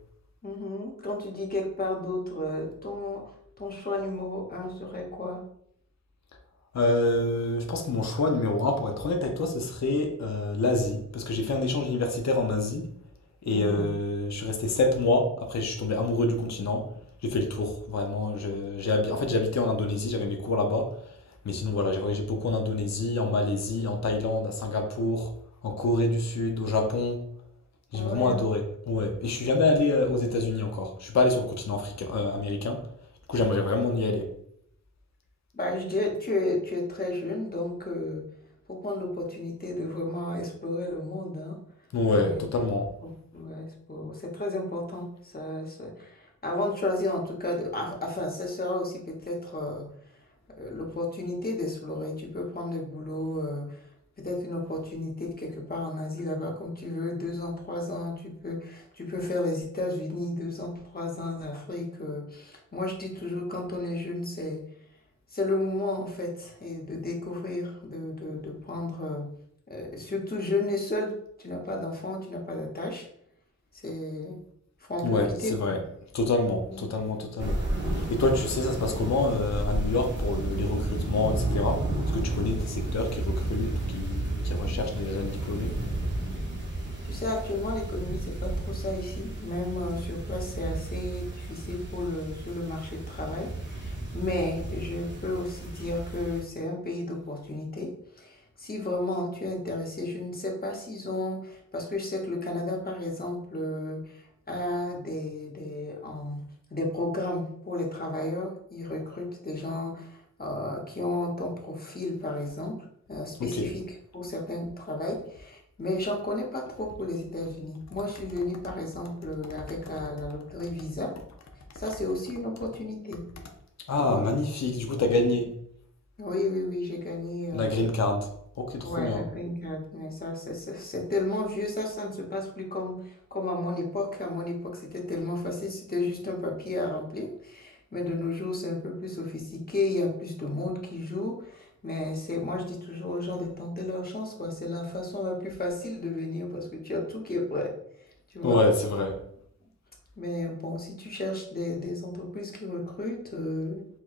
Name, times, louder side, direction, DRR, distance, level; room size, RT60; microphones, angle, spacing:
voice 1, 0.4-5.4 13.5-13.9 27.9-28.4 35.5-38.2 38.7-41.6 42.1-42.4 43.0-49.9 50.6-53.8 54.2-64.6 65.3-69.3 69.7-71.1 71.4-73.1 73.8-74.4 74.9-75.8 76.7-76.8 87.0-106.4 106.7-112.8 113.1-121.1 121.7-123.2 124.0-124.2 126.2-127.8 128.8-147.7 148.3-148.6 150.2-153.8, left 2 dB, 30° left, 0 dB, 0.9 m, -33 dB
voice 2, 6.7-12.9 13.4-16.9 17.2-20.9 21.4-25.3 25.6-27.2 27.9-32.9 33.3-34.3 41.9-42.9 75.0-75.8 76.1-77.6 77.9-81.9 82.1-85.7 113.4-113.7 123.9-125.5 127.5-128.3 128.6-129.2 148.4-149.2, left 2 dB, 60° left, 3 dB, 0.6 m, -27 dB
sound 1, 77.4-96.4, right 1 dB, 35° right, 0.8 m, -32 dB
4.5 x 2.3 x 2.4 m, 0.69 s
wide cardioid pair, 80°, 32 cm